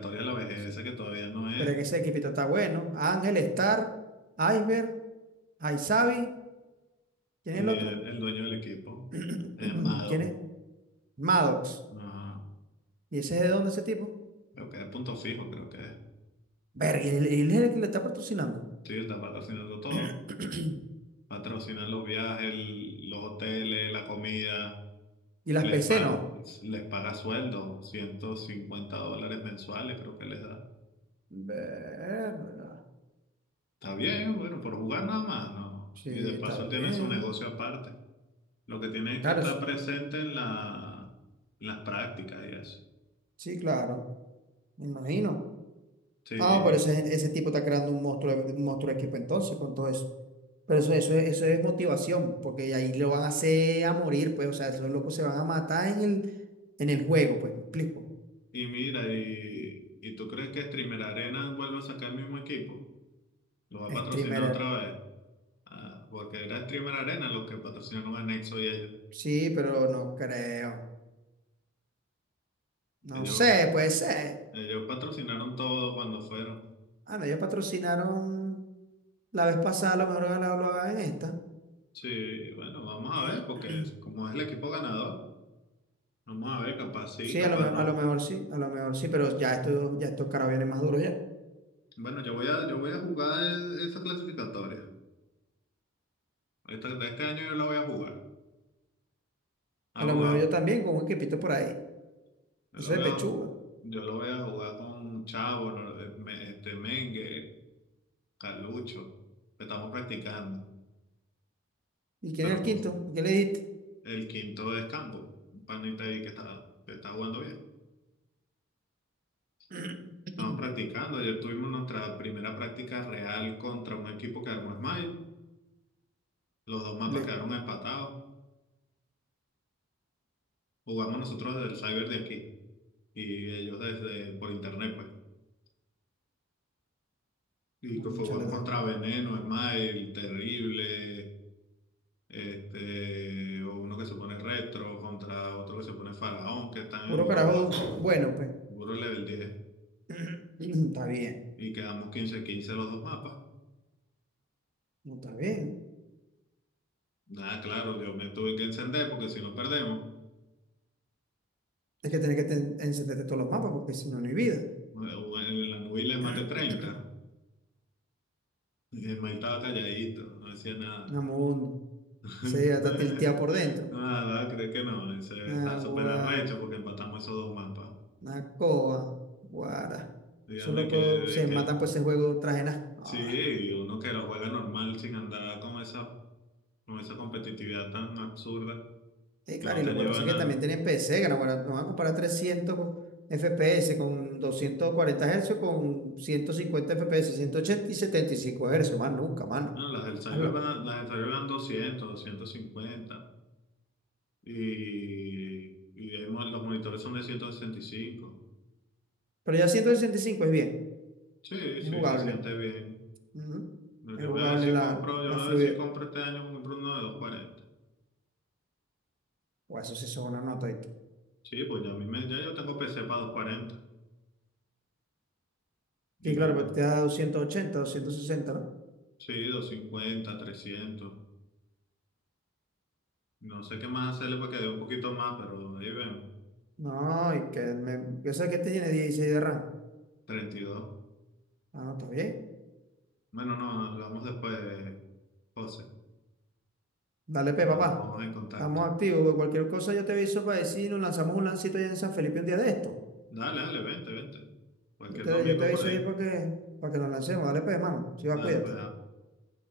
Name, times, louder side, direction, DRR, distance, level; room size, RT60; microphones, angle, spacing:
voice 1, 0.0-1.8 7.5-9.0 9.6-10.2 11.9-12.4 14.5-15.9 18.8-20.1 21.3-24.8 25.6-26.1 26.5-30.6 33.8-38.0 38.7-41.1 41.6-42.8 46.3-46.8 58.5-62.8 63.7-64.9 65.7-68.9 73.1-73.6 74.5-76.6 81.9-85.2 86.3-87.9 92.0-94.9 96.7-98.2 99.9-100.4 102.7-103.3 103.8-107.4 108.4-109.1 109.6-110.6 112.4-112.8 114.0-116.6 116.9-117.6 120.4-125.2 126.7-128.1 130.9-132.4 133.2-135.1 137.8-141.3 142.3-147.6 148.7-149.5 151.6-153.4 157.3-160.0 164.9-167.0 168.9-171.1 172.2-177.9 180.5-181.7 183.0-186.1 186.9-188.8 189.6-190.5 199.7-203.2 204.5-208.3 211.4-213.0 214.0-217.5 221.4-223.8 226.2-226.7 229.2-231.2 233.4-236.2 240.3-240.9 243.3-245.0 245.6-245.8 247.7-248.7 253.3-254.4 255.0-256.0 258.3-258.9, left 2 dB, 50° left, 6 dB, 1.2 m, -35 dB
voice 2, 1.6-3.9 4.4-4.9 5.6-6.3 7.5-7.9 9.1-10.3 11.2-11.8 13.1-14.1 16.8-18.6 19.9-20.1 20.4-20.8 25.5-26.2 31.3-32.8 36.0-37.3 39.2-39.5 43.4-44.0 44.8-45.4 46.4-50.0 50.7-56.2 56.8-58.0 63.9-64.6 69.2-70.8 73.0-74.4 77.1-78.6 79.3-81.4 83.2-83.4 83.6-83.9 87.3-91.2 100.0-101.8 102.8-103.5 112.2-113.5 119.7-120.0 120.4-120.6 127.1-127.2 138.0-138.7 147.1-148.5 150.1-151.3 155.0-155.8 162.0-164.6 166.2-166.4 166.8-166.9 171.1-171.7 172.5-173.9 175.5-176.4 178.2-179.1 179.5-180.0 180.7-183.2 189.5-192.9 193.3-199.7 200.3-200.5 209.5-210.7 211.8-212.4 213.3-213.6 214.2-215.8 219.7-220.8 226.2-228.6 236.8-239.6 241.7-242.4 247.3-248.0 248.6-253.0 255.1-256.6 256.8-258.7, right 1 dB, 40° right, 8 dB, 0.9 m, -28 dB
sound 1, 147.7-148.6, right 2 dB, 60° right, 2.1 m, -37 dB
15.0 x 5.2 x 4.0 m, 1.0 s
head